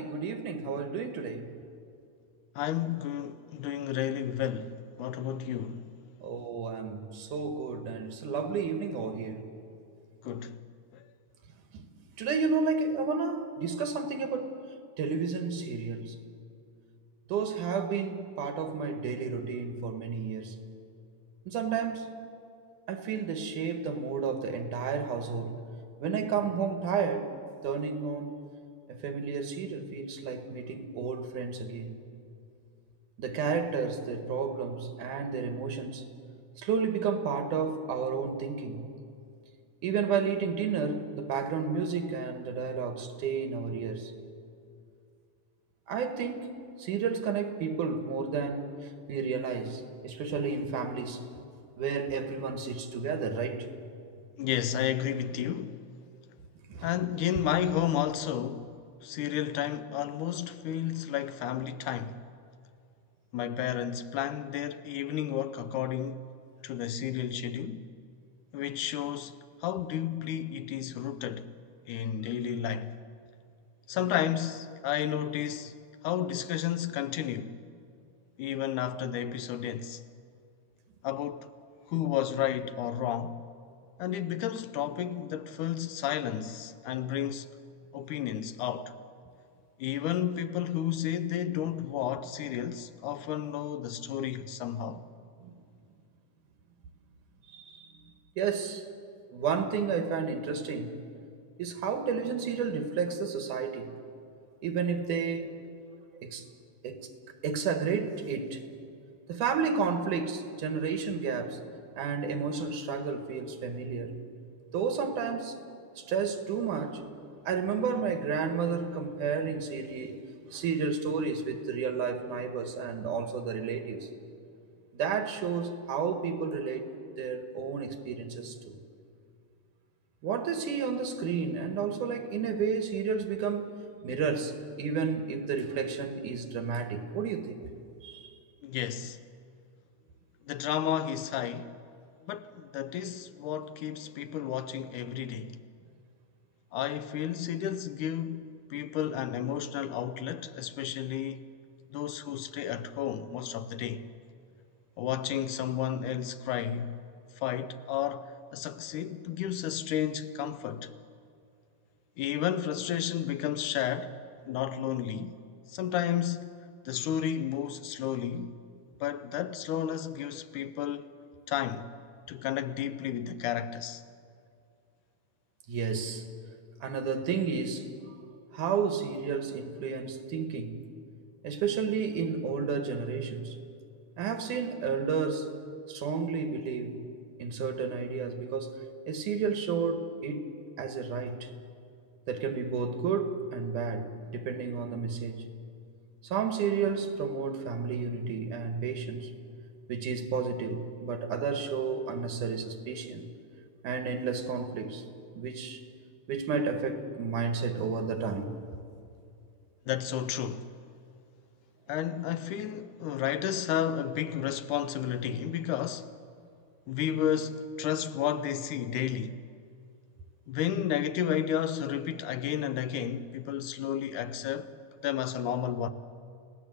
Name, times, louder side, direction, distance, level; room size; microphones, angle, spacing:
voice 1, 0.0-1.5 6.2-9.4 11.7-11.9 12.2-14.5 15.0-16.2 17.3-20.6 21.5-22.1 22.9-25.6 26.0-27.3 27.6-28.3 28.9-32.0 33.2-36.1 36.6-38.9 39.8-44.1 45.9-46.5 46.8-51.3 51.8-53.7 56.7-56.9 95.4-95.5 97.5-98.9 99.3-101.0 101.6-104.0 104.6-105.5 106.2-106.5 106.8-107.1 107.4-108.6 109.3-111.6 112.0-114.2 114.7-115.6 116.0-117.0 117.4-120.2 120.5-124.1 124.9-126.9 127.2-128.7 130.2-133.7 134.0-134.5 134.8-137.6 138.0-138.3 175.7-176.3 176.8-178.2 178.5-180.8 181.4-183.6 184.2-185.5 185.9-187.1 187.4-188.8 189.1-190.4 190.8-191.5 192.3-195.5 196.2-199.4 199.9-203.2 203.8-205.0 205.4-205.8 206.3-208.6, right 5 dB, 85° right, 3.2 m, -32 dB
voice 2, 2.6-6.0 10.2-10.6 10.9-11.0 54.4-55.9 56.8-58.7 59.0-62.2 63.3-66.2 66.6-67.8 68.5-69.4 69.6-71.5 71.9-73.0 73.9-75.7 76.0-77.6 78.4-80.0 81.0-81.5 81.9-83.4 84.0-87.5 87.9-88.9 89.8-95.0 138.6-139.2 140.5-141.7 142.3-145.6 146.7-151.5 151.9-154.0 155.0-157.0 157.4-160.9 162.2-164.1 164.5-165.4 165.7-168.5 169.0-171.1 171.5-171.9 172.3-174.0 209.9-210.7 211.9-216.2 216.9-219.4 220.5-224.7 225.0-225.9, left 10 dB, 85° left, 2.3 m, -32 dB
29.5 x 18.0 x 8.0 m
omnidirectional pair, 3.5 m